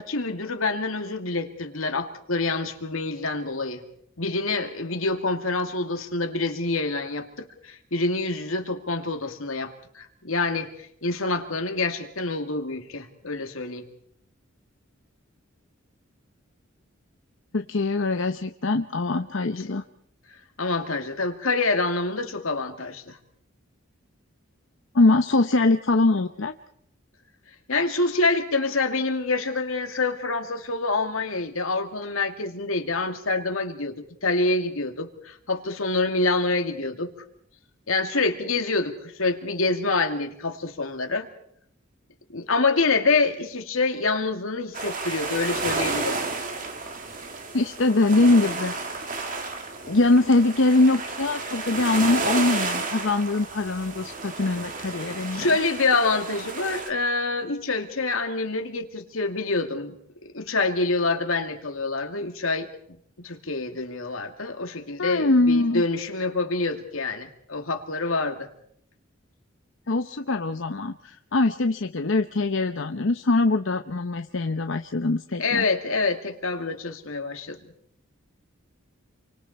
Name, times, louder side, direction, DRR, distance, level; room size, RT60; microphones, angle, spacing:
voice 1, 0.0-3.8 4.2-10.7 11.0-13.8 19.4-19.5 20.6-23.2 27.7-33.9 34.2-37.1 37.9-41.3 42.3-46.2 55.3-59.9 60.3-62.7 63.2-68.5 75.4-77.6, left 3 dB, 80° left, 5 dB, 2.5 m, -26 dB
voice 2, 17.5-19.8 24.9-26.5 47.5-49.1 49.8-55.5 65.0-65.8 69.9-75.6, left 2 dB, 65° left, 8 dB, 0.8 m, -22 dB
sound 1, 44.7-56.9, right 3 dB, 40° right, 2.5 m, -32 dB
29.0 x 24.5 x 4.3 m, 0.67 s
head